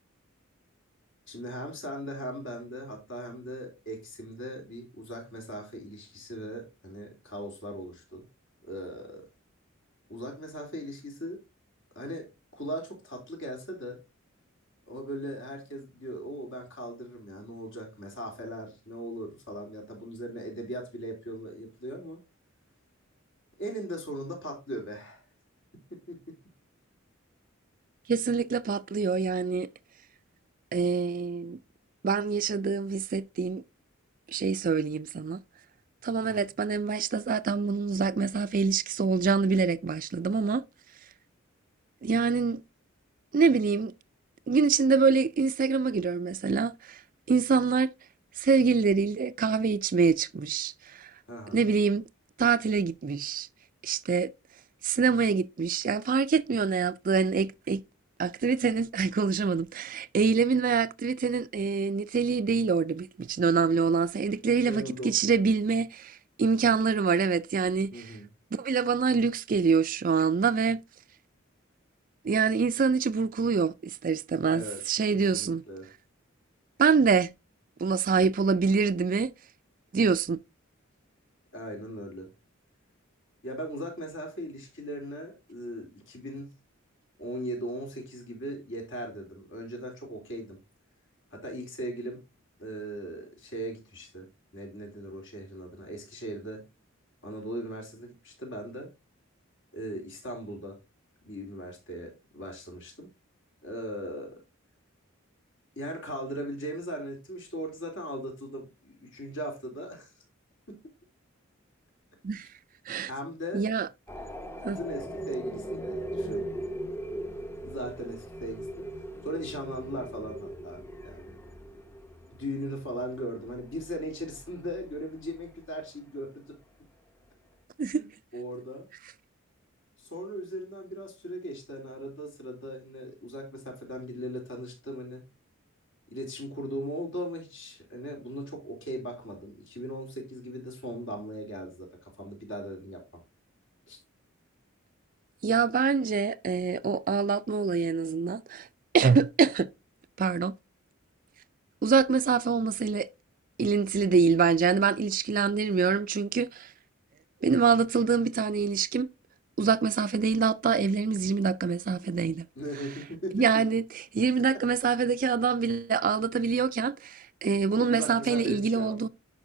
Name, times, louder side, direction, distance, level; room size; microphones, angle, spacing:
voice 1, 1.3-8.2 8.6-9.3 10.1-11.4 11.9-12.3 12.6-14.0 14.9-22.2 23.6-25.2 25.9-26.4 36.1-36.5 51.3-51.6 64.6-65.1 67.9-68.3 74.5-74.8 75.1-75.9 81.5-82.3 83.4-86.5 87.2-90.6 91.3-92.2 92.6-94.3 94.5-96.6 97.2-98.9 99.7-100.8 101.2-103.1 103.6-104.4 105.8-110.0 110.7-110.8 113.1-113.7 114.7-116.5 117.6-118.9 119.2-121.4 122.3-126.6 127.9-128.1 128.3-128.9 130.0-135.2 136.1-143.2 143.9-144.0 162.5-163.5 167.8-169.0, equal, 60° left, 3.3 m, -38 dB
voice 2, 28.1-29.7 30.7-31.6 32.0-33.6 34.3-35.4 36.0-40.6 42.0-42.6 43.3-43.9 44.5-47.0 47.3-47.9 48.4-50.7 51.0-51.1 51.5-52.0 52.4-53.5 53.8-54.3 54.8-57.8 58.2-67.9 68.5-70.8 72.2-73.7 74.0-75.6 76.8-77.3 77.8-79.3 79.9-80.4 112.2-112.5 112.9-113.1 113.5-113.9 114.6-114.8 127.8-128.0 145.4-148.7 148.9-149.7 150.2-150.5 151.8-153.1 153.6-156.7 157.4-159.1 159.6-162.5 163.3-163.8 164.1-169.1, right 5 dB, 40° right, 0.4 m, -25 dB
Loud Drone, 114.1-125.7, right 1 dB, 10° left, 0.7 m, -39 dB
11.0 x 5.4 x 2.7 m
head